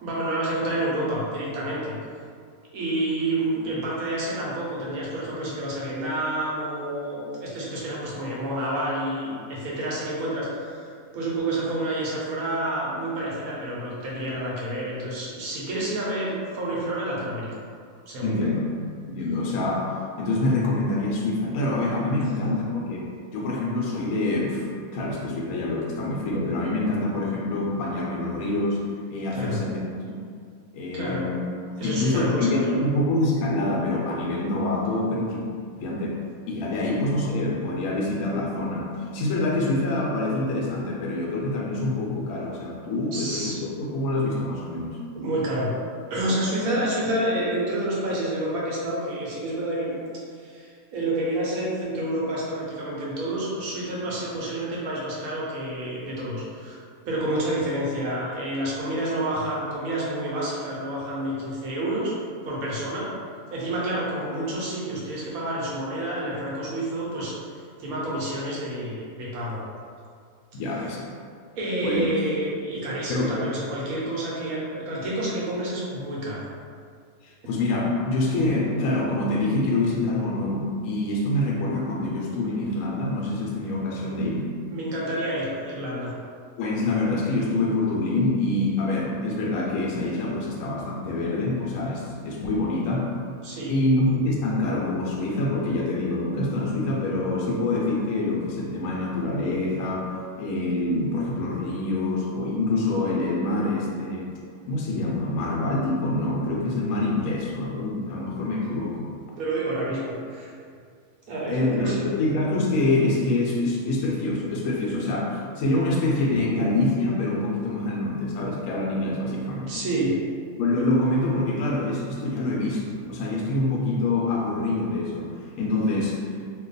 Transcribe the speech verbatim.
Valorar vas a encontrar en Europa directamente. Y, mm, en parte de Asia tampoco. Tendrías, por ejemplo, si te vas a Vietnam o estos sitios que se han puesto muy de moda, Bali, etcétera, sí que encuentras, pues, un poco esa fauna y esa flora muy parecida, pero no tendría nada que ver. Entonces, si quieres ir a ver fauna y flora, Latinoamérica, seguro. Entiendo, entiendo. O sea, entonces me recomendarías Suiza. Claro, a ver, a mí me encanta porque yo, por ejemplo, soy de, uf, claro, es que Suiza ya veo que está muy frío, pero a mí me encanta, por ejemplo, bañarme en los ríos, eh, hacer Claro, senderismo, eh, claro. Eso es incluso súper también posible. un poco de escalada, pero a nivel novato principiante. Y ya de ahí, pues no sé, podría visitar la zona. Sí es verdad que Suiza parece interesante, pero yo creo que también es un poco caro. O sea, tú, el presupuesto, ¿cómo lo has visto más o menos? Muy caro. O sea, Suiza, Suiza eh, dentro de los países de Europa que he estado, que sí que es verdad que en lo que viene a ser Centro Europa está prácticamente en todos, Suiza va a ser posiblemente el país más caro que de todos, pero con mucha diferencia. Eh, las comidas no bajan, comidas muy básicas no bajan de quince euros por persona. Encima, claro, como muchos sitios tienes que pagar en su moneda, en el franco suizo, pues encima comisiones de, de pago. Ya ves. Pues, Eh, y carísimo pero también, o sea, cualquier cosa que, cualquier cosa que compres es muy caro. Pues mira, yo es que, claro, como te dije, quiero visitar algo nuevo. Y esto me recuerda cuando yo estuve en Irlanda, no sé si has tenido ocasión de ir. Me encantaría ir a Irlanda. Pues la verdad es que yo estuve por Dublín y, a ver, es verdad que esa isla pues está bastante verde, o sea, es, es muy bonita. Sí, Y no es tan caro como Suiza, porque ya te digo, nunca he estado en Suiza, pero sí puedo decir que lo que es el tema de naturaleza, el, por ejemplo, los ríos o incluso el, el mar, este, ¿cómo se llama? Mar Báltico, no, creo que es el mar inglés, ¿no? A lo mejor me equivoco. te lo digo ahora mismo. A ver, El, pues sí. el caso es que, es, que es, es- es precioso, es precioso. O sea, sería una especie de Galicia, pero un poquito más al norte, ¿sabes? Que hablan inglés, básicamente. Sí, Pues lo, lo comento porque, claro, es- esto ya lo he visto. O sea, ya estoy un poquito aburrido de eso. Entonces,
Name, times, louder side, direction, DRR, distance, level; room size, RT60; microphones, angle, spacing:
voice 1, 0.0-2.0 2.7-17.5 18.1-18.4 29.3-29.6 30.9-31.3 31.8-32.8 43.1-43.6 45.1-45.7 46.1-50.0 50.3-56.8 57.1-62.1 62.4-63.1 63.5-69.6 71.6-76.5 84.7-86.1 93.4-93.7 109.4-110.5 111.3-112.0 119.7-120.1, right 1 dB, 80° right, -5 dB, 1.2 m, -29 dB
voice 2, 18.2-18.6 19.0-24.7 24.9-28.8 29.1-29.8 30.1-30.2 30.7-31.4 31.8-35.4 35.8-36.2 36.5-45.0 70.5-71.0 71.8-72.0 73.1-73.3 77.2-84.5 86.6-93.1 93.7-100.1 100.4-104.3 104.7-109.0 111.5-119.7 120.6-125.3 125.6-126.2, left 2 dB, 80° left, -3 dB, 1.0 m, -26 dB
2.9 x 2.2 x 3.9 m, 2.2 s
omnidirectional pair, 1.5 m